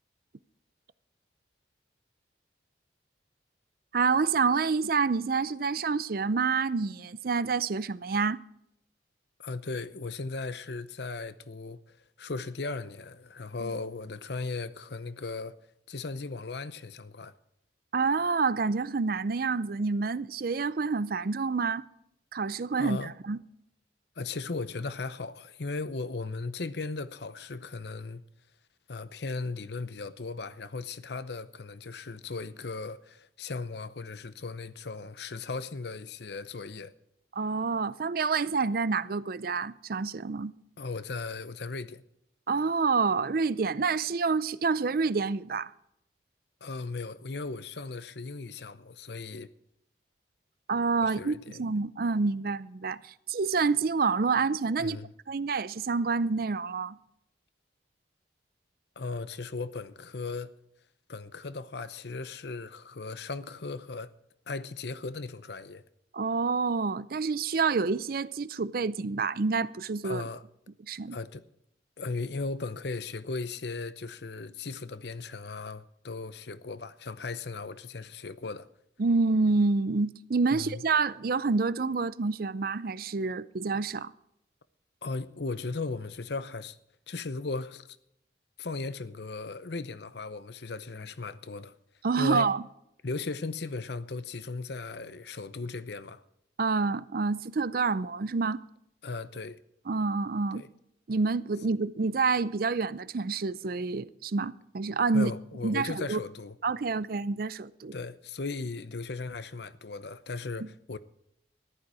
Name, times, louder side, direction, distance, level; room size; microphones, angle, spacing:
voice 1, 3.9-8.4 13.6-13.7 17.9-21.8 22.3-23.4 37.4-40.5 42.5-45.7 50.7-55.0 55.3-57.0 66.1-70.2 70.9-71.2 79.0-84.1 92.0-92.6 96.6-98.6 99.9-100.6 101.1-105.3 105.6-106.2 106.6-108.0 110.6-110.7, right 4 dB, 50° right, 0.5 m, -28 dB
voice 2, 9.4-15.5 15.9-17.3 22.8-23.1 24.2-28.2 28.9-36.9 40.8-42.0 46.6-49.5 51.0-51.6 54.8-55.1 59.0-60.5 61.1-64.1 64.5-65.8 70.0-70.4 71.1-71.4 72.0-78.7 80.5-80.8 85.0-86.8 87.1-87.9 88.6-91.7 92.2-92.5 93.0-96.2 99.0-99.6 100.5-100.7 105.1-106.5 107.9-111.0, left 3 dB, 65° left, 0.7 m, -37 dB
14.5 x 11.5 x 4.8 m
head